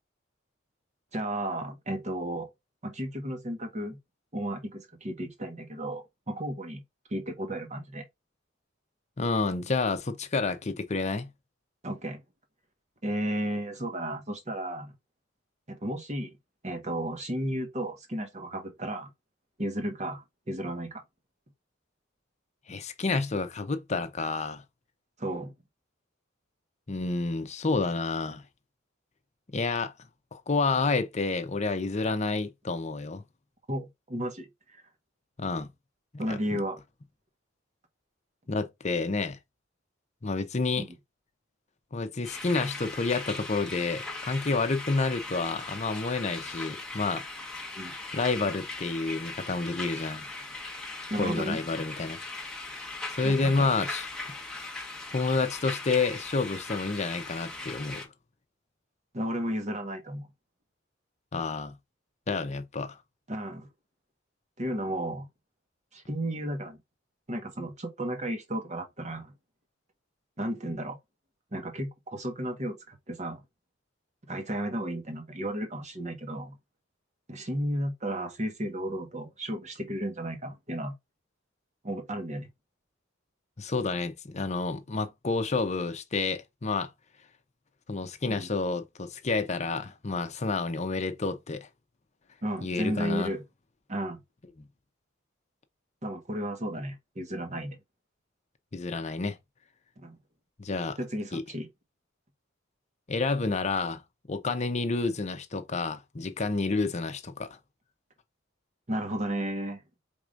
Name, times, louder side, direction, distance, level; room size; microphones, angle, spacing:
voice 1, 1.1-2.5 2.8-4.0 4.3-6.8 7.1-8.0 11.8-12.2 13.0-14.9 15.7-16.3 16.6-19.1 19.6-21.0 25.2-25.5 33.7-34.8 36.2-36.8 40.7-40.9 47.7-48.0 51.1-51.6 53.2-53.7 59.1-60.3 63.3-63.7 64.6-65.3 65.9-66.8 67.3-69.3 70.4-71.0 71.5-73.4 74.3-76.6 77.3-80.9 81.8-82.5 88.2-88.5 92.4-93.4 93.9-94.2 96.0-97.8 100.0-100.2 101.0-101.7 108.9-109.8, right 1 dB, 35° right, 1.3 m, -33 dB
voice 2, 9.2-11.3 22.7-24.6 26.9-28.4 29.5-29.9 30.3-33.2 35.4-35.7 36.3-36.4 38.5-39.4 40.2-40.9 41.9-47.2 48.1-50.2 51.2-52.2 53.1-54.1 55.1-58.0 61.3-61.7 62.3-63.0 83.6-86.9 87.9-91.7 92.6-93.3 98.7-99.4 100.6-101.0 101.3-101.4 103.1-104.0 104.3-107.6, left 3 dB, 35° left, 0.7 m, -29 dB
sound 1, 42.2-58.1, left 3 dB, 5° left, 1.1 m, -39 dB
4.9 x 3.5 x 2.5 m
head